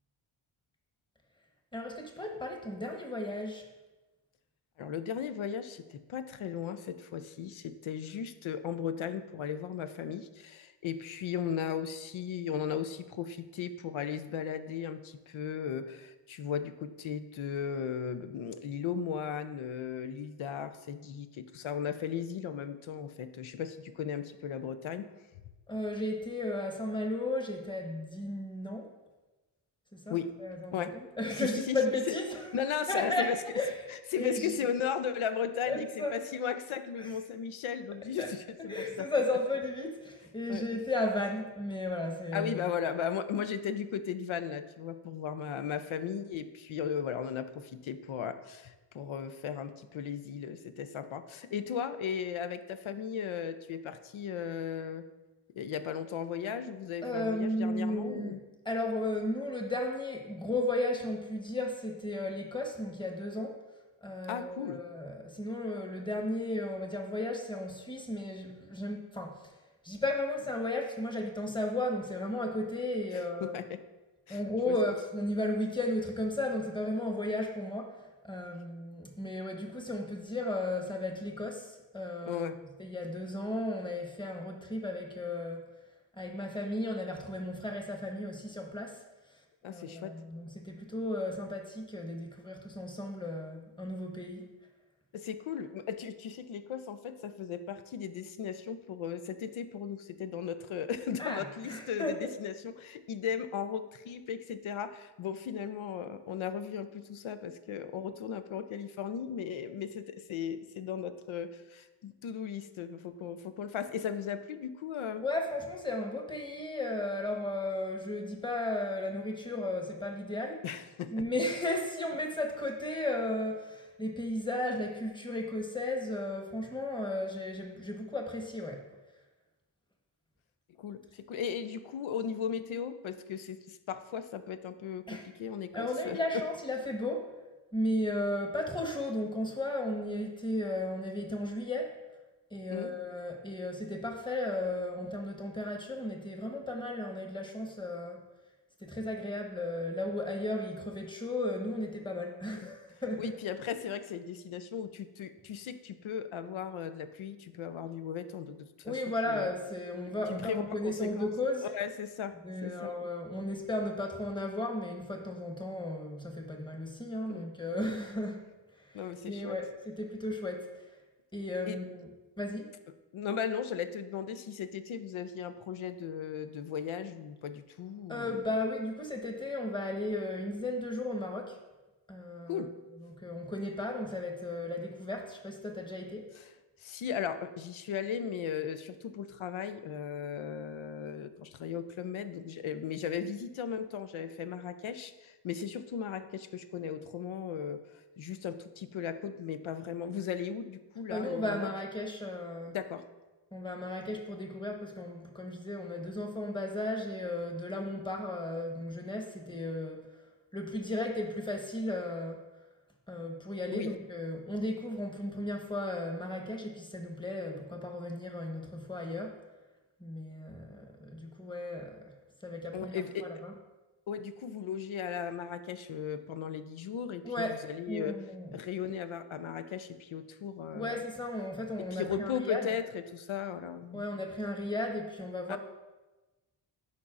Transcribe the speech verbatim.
Alors, est-ce que tu pourrais me parler de ton dernier voyage? Alors, le dernier voyage, c'était pas très loin cette fois-ci. C'était juste, heu, en Bretagne pour aller voir ma famille et puis on a aussi on en a aussi profité pour aller se balader un petit peu, heu, tu vois, du côté de, hem, l'île aux Moines, heu, l'île d'Ars, Sédic et tout ça. On a fait les îles en même temps, en fait. Je sais pas si tu connais un petit peu la Bretagne? Euh, j'ai été euh, à Saint-Malo, j'ai été à Dinan, c'est ça? Oui, Euh, dans le ouais. sud. Que Si, je si, dise pas de si, c'est bêtises. non, non, c'est c'est parce que c'est parce Et que c'est au j'ai- nord de la Bretagne et que c'est pas si loin que ça que le Mont-Saint-Michel, donc juste c'est pour ça. ça, c'est un peu limite. Et Ouais. j'ai été à Vannes, mais voilà, Ah oui, c'est. bah voilà, bah moi, moi j'étais du côté de Vannes, là, tu vois, pour voir ma, ma famille. Et puis euh, voilà, on en a profité pour, euh, pour euh, faire un petit peu les îles, c'était sympa. Et toi, et avec ta famille, euh, tu es parti euh, il n'y a pas longtemps en voyage, ou vous avez fait un voyage dernièrement Euh, ou- alors, euh, nous, le dernier gros voyage, si on peut dire, c'était euh, l'Écosse, donc il y a deux ans. Euh, Ah, cool. Sinon, le, le dernier, euh, on va dire, voyage, c'est en Suisse, mais je- j'aime, enfin, je dis pas vraiment que c'est un voyage, parce que moi, j'habite en Savoie, donc c'est vraiment à côté, et euh, Ouais, en je vois gros, euh, ça. on y va le week-end ou des trucs comme ça, donc c'est pas vraiment un voyage pour moi. Euh, mais ouais, du coup, si on peut dire, euh, ça va être l'Écosse. Euh, Ouais. C'était il y a deux ans, on avait fait un road trip avec, euh, avec ma famille, on avait retrouvé mon frère et sa famille aussi sur place. Ah, Euh, c'est chouette. donc c'était plutôt euh, sympathique de découvrir tous ensemble euh, un nouveau pays. C'est cool. Tu, tu sais que l'Écosse, en fait, ça faisait partie des destinations pour euh, cet été pour nous. C'était dans notre, dans notre Ah. liste des destinations, idem en road trip, et cetera. Bon, finalement, euh, on a revu un peu tout ça parce qu'on retourne un peu en Californie, mais, mais c'était- c'est, c'est dans notre euh, to-do list. Il faut qu'on, faut qu'on le fasse. Et ça vous a plu, du coup euh Ouais, franchement, c'est un beau pays. Euh, alors, euh, je dis pas euh, la nourriture, euh, c'est pas l'idéal, mais si on met ça de côté, euh, les paysages, la culture écossaise, euh, franchement, euh, j'ai j'ai- j'ai beaucoup apprécié, ouais. C'est cool, c'est cool. Et, et du coup, au niveau météo, parce que c'est, c'est- parfois, ça peut être un peu compliqué en Alors, on a Écosse. eu de la chance, il a fait beau, mais euh, pas trop chaud. Donc, en soi, on y a été, euh, on avait été en juillet et, Hmm. euh, et euh, c'était parfait euh, en termes de température. On était vraiment pas mal. On a eu de la chance. Euh, c'était très agréable. Euh, Là où ailleurs il crevait de chaud, euh, nous on était pas mal. Oui, puis après, c'est vrai que c'est une destination où tu, tu, tu sais que tu peux avoir euh, de la pluie, tu peux avoir du mauvais temps. Donc, de toute Oui, façon, tu, voilà, euh, c'est, on va, tu on part en prévois en connaissance de conséquence. cause. Ouais, c'est ça, Et c'est ça. alors, euh, on espère ne pas trop en avoir, mais une fois de temps en temps, euh, ça fait pas de mal aussi, hein, donc, euh, Non, mais c'est mais ouais, chouette. c'était plutôt chouette. Et euh, Et vas-y. normalement, j'allais te demander si cet été, vous aviez un projet de, de voyage ou pas du tout. Euh, ou- Bah oui, du coup cet été, on va aller euh, une dizaine de jours au Maroc. Euh, Cool. donc euh, on connaît pas, donc ça va être euh, la découverte. Je sais pas si toi t'as déjà été. Si, alors j'y suis allée, mais euh, surtout pour le travail, euh, quand je travaillais au Club Med. Donc j'ai- mais j'avais visité en même temps, j'avais fait Marrakech, mais c'est surtout Marrakech que je connais. Autrement, euh, juste un tout petit peu la côte, mais pas vraiment. Vous allez où du coup Euh, nous là on au va à Maroc? Marrakech. euh, D'accord. On va à Marrakech pour découvrir parce que, comme je disais, on a deux enfants en bas âge et euh, de là où on part, euh, donc Genève, c'était euh, le plus direct et le plus facile euh, euh, pour y aller. Donc Oui. euh, on découvre on- pour une première fois euh, Marrakech et puis si ça nous plaît, euh, pourquoi pas revenir une autre fois ailleurs. Mais euh, du coup, ouais, euh, ça va être la On- première et- fois et- là-bas. ouais, du coup, vous logez à la Marrakech euh, pendant les dix jours, et puis Ouais, vous allez euh, on- rayonner à, Va- à Marrakech et puis autour. ouais, euh, c'est ça. En fait, Et on, on puis a pris un repos riad. peut-être et tout ça, voilà. Ouais, on a pris un riad et puis on va voir. Ah,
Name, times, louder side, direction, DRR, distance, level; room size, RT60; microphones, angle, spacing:
voice 1, 1.7-3.7 25.7-28.9 29.9-30.1 30.4-32.4 32.9-33.7 34.2-34.6 35.7-36.2 37.0-37.1 38.2-38.3 38.7-42.6 57.0-58.4 58.6-63.6 64.0-69.4 69.8-73.5 74.3-78.0 78.2-82.5 82.8-85.6 86.2-89.0 89.7-94.5 101.2-102.3 115.2-120.6 121.1-128.8 135.1-135.3 135.7-137.3 137.7-141.9 142.5-148.2 148.8-153.3 158.8-161.7 162.4-168.4 168.9-170.8 171.3-172.1 172.4-172.7 178.1-181.6 182.1-182.7 183.0-186.3 201.1-202.7 203.5-210.0 210.5-212.4 213.1-219.4 220.0-222.0 222.4-223.5 227.2-227.6 227.9-228.5 230.7-232.7 233.9-235.6, left 1 dB, 10° left, 2 dB, 1.2 m, -35 dB
voice 2, 4.8-25.1 30.1-30.3 30.7-31.0 31.3-31.8 32.1-32.2 32.5-33.4 33.9-39.1 40.5-40.7 42.3-55.0 55.6-58.4 64.3-64.8 73.1-73.8 74.3-74.8 82.3-82.6 89.6-90.1 95.1-115.2 120.6-121.1 130.8-136.2 142.7-142.9 152.5-152.7 153.2-159.0 159.3-159.5 160.0-161.3 161.6-162.9 167.3-167.5 168.9-169.6 171.7-171.8 173.1-178.4 182.5-182.7 186.3-197.9 198.2-201.7 202.7-203.1 213.7-213.9 222.7-223.3 224.1-228.2 228.5-231.0 231.8-234.0 235.5-235.6, left 8 dB, 70° left, 11 dB, 0.6 m, -36 dB
10.5 x 4.2 x 2.5 m, 1.1 s
cardioid pair, 45°, 49 cm